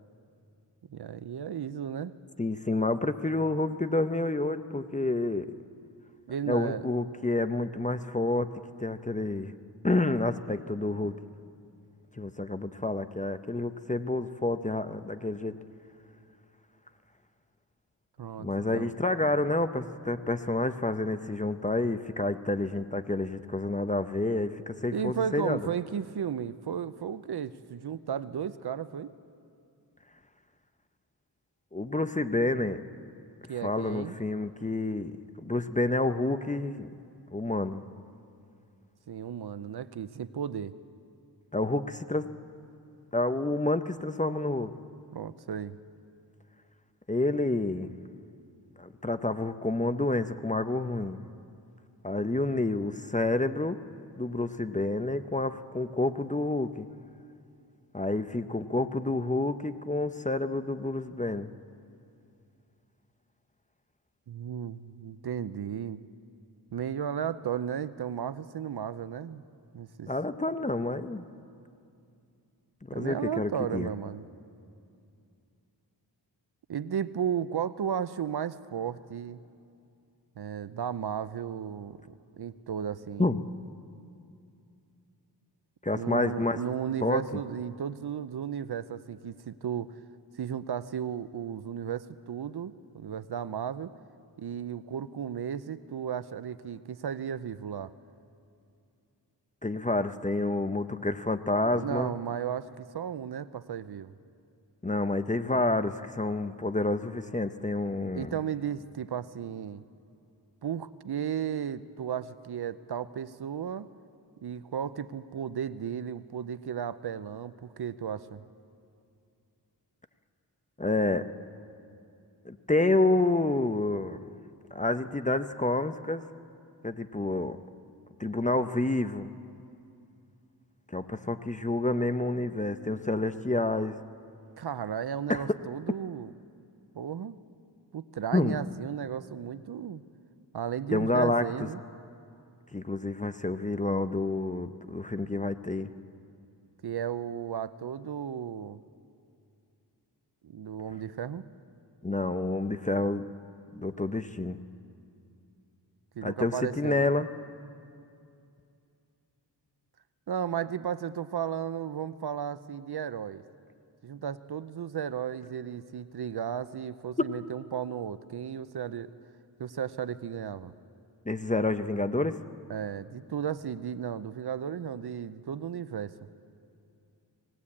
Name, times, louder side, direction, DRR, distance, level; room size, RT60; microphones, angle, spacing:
voice 1, 0.9-2.1 6.3-6.8 18.2-18.9 24.9-29.1 33.5-34.2 39.1-40.7 45.1-45.8 64.3-66.0 66.7-69.4 69.7-70.1 72.9-74.3 76.7-79.4 80.4-83.3 85.9-90.0 90.4-93.9 94.4-97.9 101.7-104.1 108.1-109.8 110.6-113.9 114.4-118.4 134.6-136.3 136.9-137.4 137.9-140.0 140.5-141.8 146.8-148.8 150.4-151.4 156.2-157.1 160.3-163.4 164.0-169.1 169.6-170.7 172.7-176.1, right 8 dB, 65° right, 14 dB, 0.7 m, -34 dB
voice 2, 2.4-5.5 6.5-8.5 8.8-9.5 9.8-11.2 12.2-15.6 18.4-25.6 31.7-32.8 33.4-36.9 37.3-37.8 41.5-42.3 43.1-44.8 47.1-47.9 48.8-51.2 52.0-53.8 54.2-56.9 57.9-61.5 70.1-71.3 72.9-73.9 83.2-83.4 85.8-86.6 87.0-87.2 99.6-102.1 104.8-108.3 120.8-121.3 122.4-124.2 124.7-126.2 126.8-127.6 128.2-129.3 130.9-134.0 135.3-135.6 138.3-138.6 140.9-141.4 142.7-145.9 152.0-153.2 153.7-154.6 156.2-157.3 171.3-172.4, left 2 dB, 15° left, 10 dB, 0.8 m, -29 dB
19.5 x 18.5 x 8.5 m, 2.5 s
wide cardioid pair, 65°, 42 cm